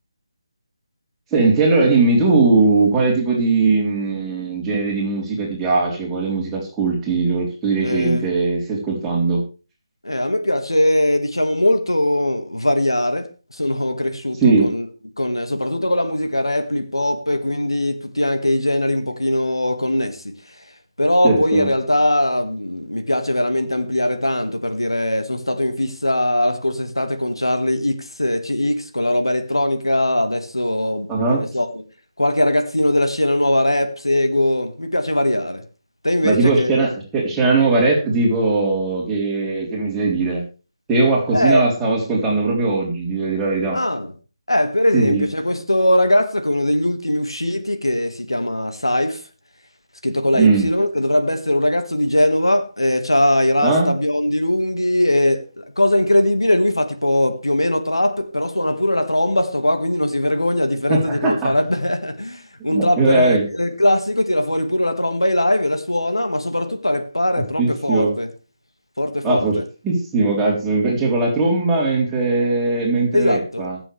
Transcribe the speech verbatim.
Senti, allora dimmi tu quale tipo di mh, genere di musica ti piace, quale musica ascolti, soprattutto di Eh, recente, stai ascoltando? eh, a me piace, diciamo, molto variare. Sono cresciuto Sì, con, con- soprattutto con la musica rap, l'hip hop e quindi tutti anche i generi un pochino connessi. Però poi in certo. realtà mh, mi piace veramente ampliare tanto, per dire, sono stato in fissa la scorsa estate con Charlie X C X, con la roba elettronica, adesso, che ne Ah. so, qualche ragazzino della scena nuova rap seguo, mi piace variare. Te Ma invece tipo che... scena, sc- scena nuova rap, tipo che, che mi sai dire? Se io qualcosina la Eh, stavo ascoltando proprio oggi, ti devo dire la verità. Ah, eh, per esempio, Sì. c'è questo ragazzo che è uno degli ultimi usciti che si chiama Saif, scritto con la Y, Mm. che dovrebbe essere un ragazzo di Genova, eh, c'ha i rasta Ah? biondi lunghi e cosa incredibile, lui fa tipo più o meno trap, però suona pure la tromba sto qua, quindi non si vergogna, a differenza di come farebbe un trapper Dai, eh, classico, tira fuori pure la tromba ai live e la suona, ma soprattutto a rappare proprio fortissimo. forte, forte Ah, forte. fortissimo, cazzo. Cioè con la tromba mentre, mentre Esatto. rappa.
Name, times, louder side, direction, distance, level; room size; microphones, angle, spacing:
voice 1, 1.3-9.4 14.4-14.7 21.2-21.7 31.1-31.4 36.2-40.4 40.9-43.8 44.9-45.3 50.3-50.7 53.6-53.9 60.9-61.5 62.6-63.4 67.6-68.1 69.2-69.6 69.8-73.8, right 3 dB, 10° right, 3.6 m, -19 dB
voice 2, 7.8-8.3 10.0-14.9 15.2-20.4 21.0-31.8 32.2-35.6 36.0-36.9 41.3-41.7 43.7-44.1 44.5-49.2 50.0-68.3 69.0-69.6 73.1-73.6, left 1 dB, 90° left, 2.0 m, -20 dB
22.0 x 7.5 x 3.4 m
figure-of-eight pair, 150°, 2 cm